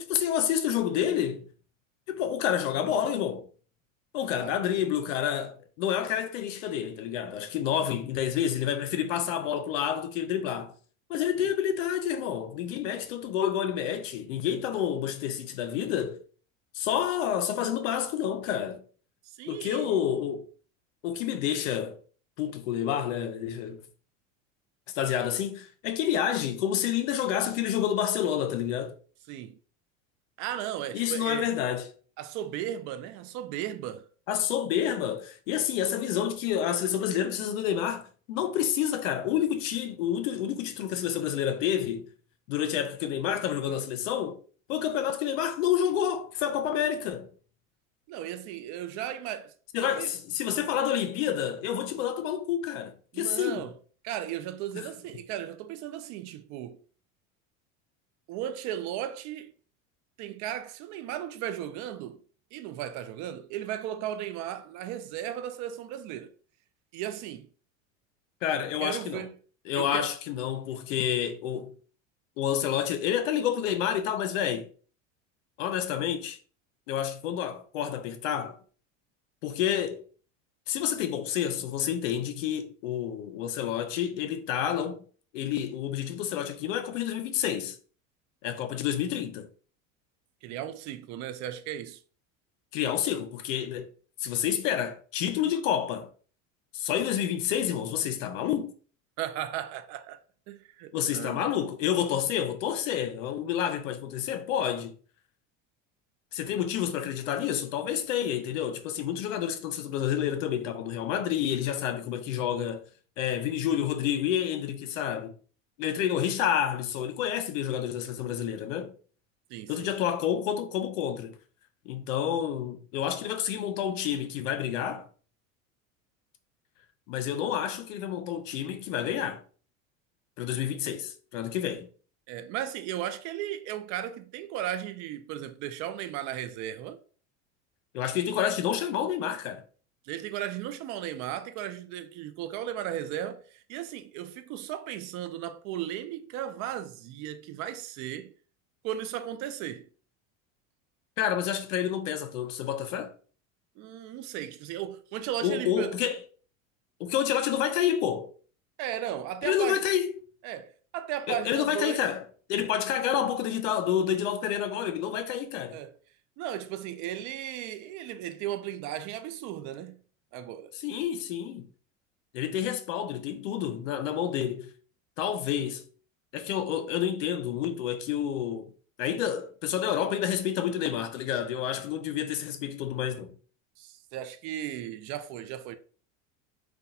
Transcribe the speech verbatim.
tipo assim, eu assisto o jogo dele e, pô, o cara joga bola, irmão. O cara dá drible, o cara. Não é uma característica dele, tá ligado? Acho que nove em dez vezes ele vai preferir passar a bola pro lado do que driblar. Mas ele tem habilidade, irmão. Ninguém mete tanto gol igual ele mete. Ninguém tá no Manchester City da vida só, só fazendo o básico, não, cara. O que, o, Sim. o, o que me deixa puto com o Neymar, né? Me deixa extasiado assim, é que ele age como se ele ainda jogasse o que ele jogou no Barcelona, tá ligado? Sim. Ah, não, é tipo, Isso não é é verdade. a soberba, né? A soberba. A soberba. E assim, essa visão de que a seleção brasileira precisa do Neymar, não precisa, cara. O único, ti, o único, o único título que a seleção brasileira teve durante a época que o Neymar estava jogando na seleção foi o campeonato que o Neymar não jogou, que foi a Copa América. Não, e assim, eu já imagino. Se, vai- se você falar da Olimpíada, eu vou te mandar tomar no cu, cara. Que assim, Não, cara, eu já tô dizendo assim, cara, eu já tô pensando assim, tipo, o Ancelotti tem cara que se o Neymar não estiver jogando, e não vai estar jogando, ele vai colocar o Neymar na reserva da seleção brasileira. E assim, cara, eu eu acho quero que não. ver. Eu Eu quero. acho que não, porque o, o Ancelotti, ele até ligou pro Neymar e tal, mas, velho, honestamente, eu acho que quando a corda apertar, porque se você tem bom senso, você entende que o, o Ancelotti, ele tá, não, ele, o objetivo do Ancelotti aqui não é a Copa de dois mil e vinte e seis, é a Copa de dois mil e trinta. Criar um ciclo, né? Você acha que é isso? Criar um ciclo, porque né, se você espera título de Copa só em dois mil e vinte e seis, irmãos, você está maluco. Você está maluco. Eu vou torcer? Eu vou torcer. O milagre pode acontecer? Pode. Você tem motivos para acreditar nisso? Talvez tenha, entendeu? Tipo assim, muitos jogadores que estão na seleção brasileira também estavam no Real Madrid, ele já sabe como é que joga é, Vini Júnior, Rodrigo e Endrick, sabe? Ele treinou Richarlison, ele conhece bem os jogadores da seleção brasileira, né? Sim, Tanto de sim. atuar com quanto como contra. Então, eu acho que ele vai conseguir montar um time que vai brigar, mas eu não acho que ele vai montar um time que vai ganhar para dois mil e vinte e seis, para ano que vem. É, mas assim, eu acho que ele é um cara que tem coragem de, por exemplo, deixar o Neymar na reserva. Eu acho que ele tem coragem de não chamar o Neymar, cara. Ele tem coragem de não chamar o Neymar, tem coragem de, de colocar o Neymar na reserva. E assim, eu fico só pensando na polêmica vazia que vai ser quando isso acontecer. Cara, mas eu acho que pra ele não pesa tanto. Você bota fé? Hum, não sei, tipo assim, o, o Ancelotti, ele... O, o, porque, porque o Ancelotti não vai cair, pô. É, não, até a Ele não vai parte... cair. É, até a parte Ele da não vai cair, polêmica... cara. Ele pode cagar na boca do, Edita- do, do Edinaldo Pereira agora. Ele não vai cair, cara. É. Não, tipo assim, ele, ele, ele tem uma blindagem absurda, né? Agora. Sim, sim. Ele tem respaldo, ele tem tudo na, na mão dele. Talvez. É que eu, eu, eu não entendo muito. É que o. Ainda. O pessoal da Europa ainda respeita muito o Neymar, tá ligado? Eu acho que não devia ter esse respeito todo mais, não. Você acha que já foi, já foi.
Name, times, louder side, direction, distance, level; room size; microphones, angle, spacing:
voice 1, 0.0-1.4 2.1-3.5 4.1-10.7 11.1-16.2 16.7-18.8 19.5-20.5 21.0-22.0 22.4-23.8 24.9-28.9 30.9-31.9 34.3-42.1 42.5-44.4 44.7-47.3 49.7-53.7 54.7-54.9 68.4-69.3 69.7-71.7 72.4-74.7 75.6-76.4 76.9-78.6 79.4-80.0 80.7-85.0 85.3-87.8 88.4-89.5 92.7-93.9 94.2-96.1 96.7-98.7 100.9-104.9 106.3-112.8 113.2-115.4 115.8-118.9 119.7-121.4 121.9-125.1 127.1-129.4 130.4-131.9 137.9-139.6 151.2-153.1 155.4-156.2 157.0-158.3 159.4-160.1 161.3-162.2 162.5-165.8 170.7-171.7 172.3-174.7 175.2-175.9 176.3-178.7 179.0-183.3, left 10 dB, 80° left, 0.5 m, -29 dB
voice 2, 4.3-4.8 7.7-7.9 19.3-20.0 29.3-29.6 30.4-31.5 32.2-34.0 48.1-49.5 49.8-50.1 53.1-53.7 54.0-56.8 58.3-59.5 60.2-62.2 62.5-66.3 66.9-67.5 68.8-69.3 69.7-70.1 90.4-92.0 99.2-100.2 100.5-101.4 119.5-120.0 132.3-137.0 140.1-148.3 148.8-149.9 153.8-156.0 158.8-159.8 160.4-162.1 165.7-165.9 166.4-170.0 170.3-170.7 183.8-185.8, right 11 dB, 50° right, 0.4 m, -36 dB
2.7 x 2.2 x 2.3 m
hypercardioid pair, 95°, 38 cm